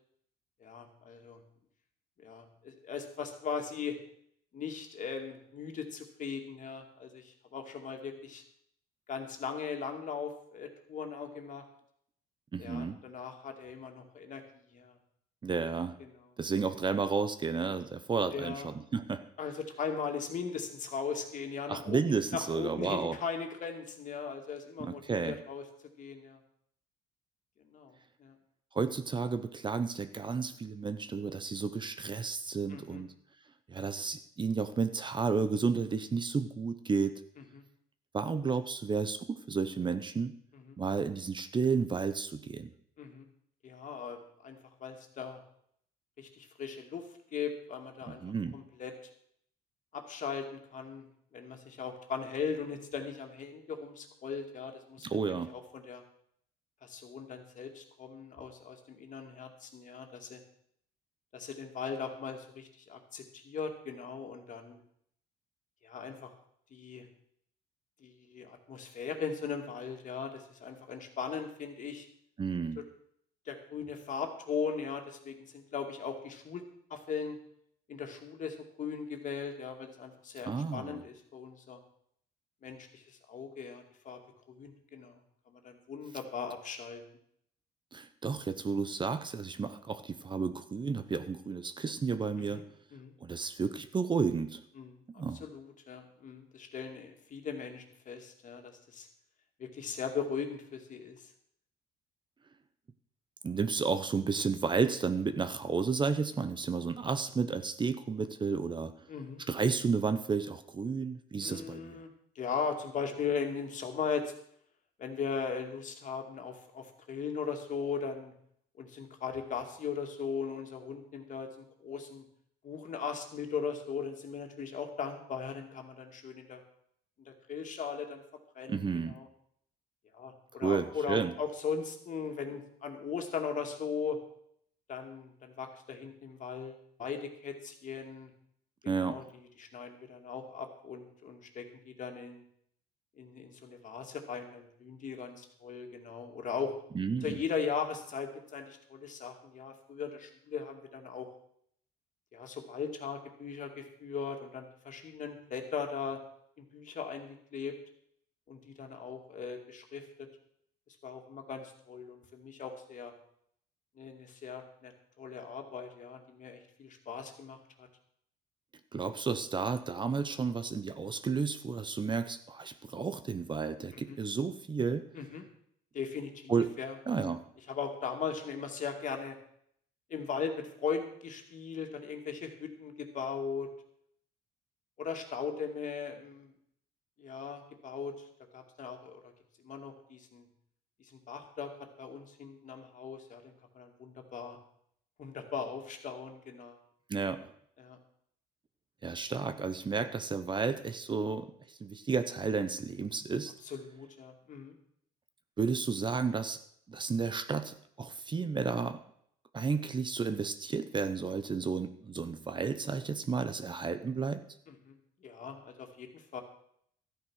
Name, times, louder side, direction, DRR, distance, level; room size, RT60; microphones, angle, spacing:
voice 1, 0.6-1.4 2.2-4.0 4.5-8.4 9.1-11.7 12.6-14.4 14.7-15.0 16.0-16.1 18.3-18.7 19.4-25.6 26.0-26.4 27.7-27.9 28.2-28.4 32.7-33.0 37.5-37.6 40.5-40.8 43.0-43.3 43.6-45.4 46.2-47.1 47.3-49.1 49.9-51.1 51.3-55.0 55.3-56.0 56.8-60.4 61.3-64.8 65.8-66.3 66.7-67.1 68.0-72.1 72.8-72.9 73.5-76.6 76.9-77.4 77.9-81.8 82.6-84.2 84.5-85.2 85.5-87.0 92.4-92.6 92.9-93.1 94.8-95.0 95.4-99.1 99.6-101.3 109.1-109.4 111.4-112.1 112.4-114.3 115.0-118.3 118.8-122.3 122.6-126.6 127.2-128.2 128.5-129.3 130.1-134.2 134.9-138.3 138.8-139.2 139.6-142.4 143.2-146.7 147.2-151.3 152.3-156.2 156.6-157.8 158.5-160.0 161.0-163.1 164.0-164.9 165.2-167.9 173.9-174.2 175.1-175.4 175.9-177.3 177.7-179.4 180.1-183.7 185.0-186.5 187.2-189.3 189.6-190.5 191.0-191.7 192.0-194.6 195.2-196.8 197.8-198.0 203.6-204.8 214.7-214.9 215.2-216.4, left 6 dB, 50° left, 4 dB, 2.4 m, -39 dB
voice 2, 12.5-13.0 15.4-16.0 16.4-19.2 21.7-23.2 24.8-25.4 28.7-33.1 33.7-37.2 38.1-40.3 40.8-42.7 48.1-48.6 55.0-55.5 72.4-72.8 80.5-81.0 87.9-92.6 93.2-94.6 95.2-95.4 103.4-108.9 109.5-112.0 128.7-129.2 130.6-131.3 138.9-139.2 146.9-147.4 168.9-175.0 176.5-176.7 177.1-177.4 197.1-197.4 199.0-203.5 205.6-206.6 206.9-209.0 209.5-214.4, right 5 dB, 30° right, 12 dB, 0.9 m, -32 dB
13.5 x 9.4 x 6.4 m, 0.67 s
cardioid pair, 110°, 17 cm